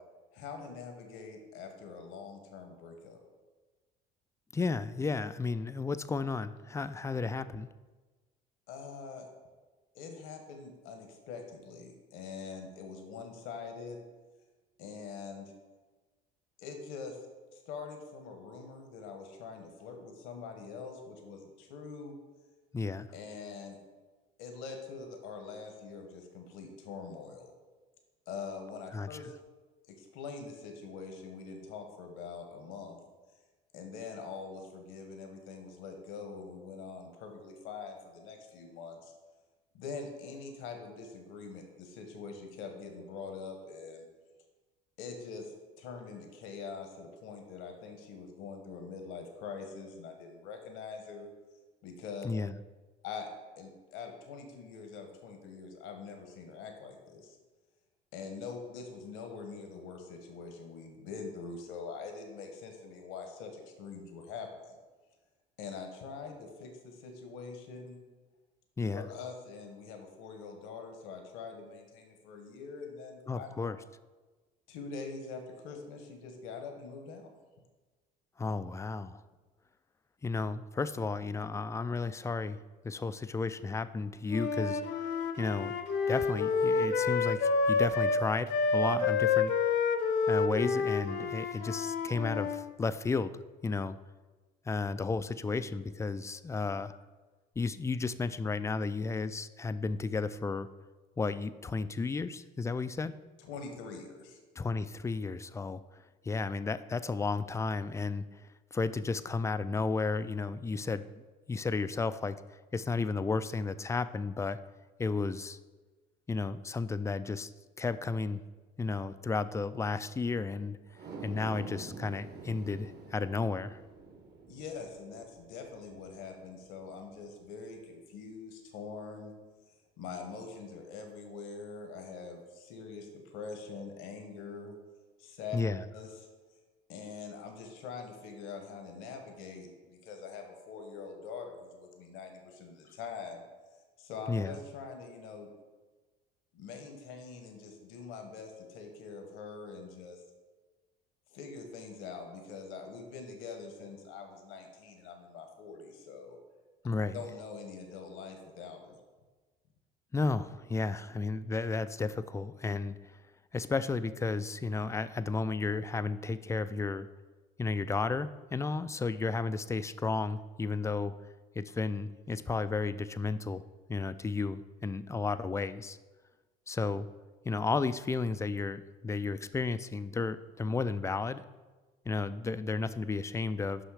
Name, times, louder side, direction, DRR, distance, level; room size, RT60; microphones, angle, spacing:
voice 1, 0.3-3.2 8.7-9.3 9.9-14.0 14.8-15.5 16.6-17.2 17.5-22.2 23.1-23.8 24.4-27.5 28.3-29.3 29.9-33.0 33.7-39.1 39.7-44.1 45.0-51.3 51.8-52.3 53.0-53.3 53.6-57.4 58.1-64.8 65.6-68.0 68.9-73.5 74.7-77.3 103.4-104.4 124.5-129.3 130.0-134.8 135.2-135.6 135.9-136.3 136.9-143.4 144.0-145.5 146.5-150.2 151.3-156.4 157.1-159.0, left 5 dB, 75° left, 4 dB, 1.1 m, -44 dB
voice 2, 4.5-7.7 22.7-23.1 28.9-29.2 52.2-52.5 68.8-69.1 73.3-73.8 78.4-79.2 80.2-82.6 82.8-85.1 85.4-85.7 86.1-89.5 90.3-94.0 94.7-96.9 97.6-100.7 101.2-103.1 104.6-105.8 106.2-108.3 108.7-112.4 112.7-114.6 115.0-115.6 116.3-117.5 117.8-118.4 118.8-120.8 121.2-123.8 135.5-135.8 144.3-144.5 156.8-157.2 160.1-163.2 163.5-167.1 167.6-171.1 171.6-173.6 173.9-176.0 176.7-177.1 177.4-181.5 182.1-183.8, left 4 dB, 15° left, 13 dB, 0.3 m, -33 dB
Wind instrument woodwind instrument, 84.3-92.6, left 4 dB, 60° left, 0.8 m, -29 dB
sound 1, 120.9-127.4 127.8-127.9, right 3 dB, 50° right, 1.6 m, -48 dB
6.3 x 5.6 x 4.8 m, 1.3 s
supercardioid pair, 80°, 21 cm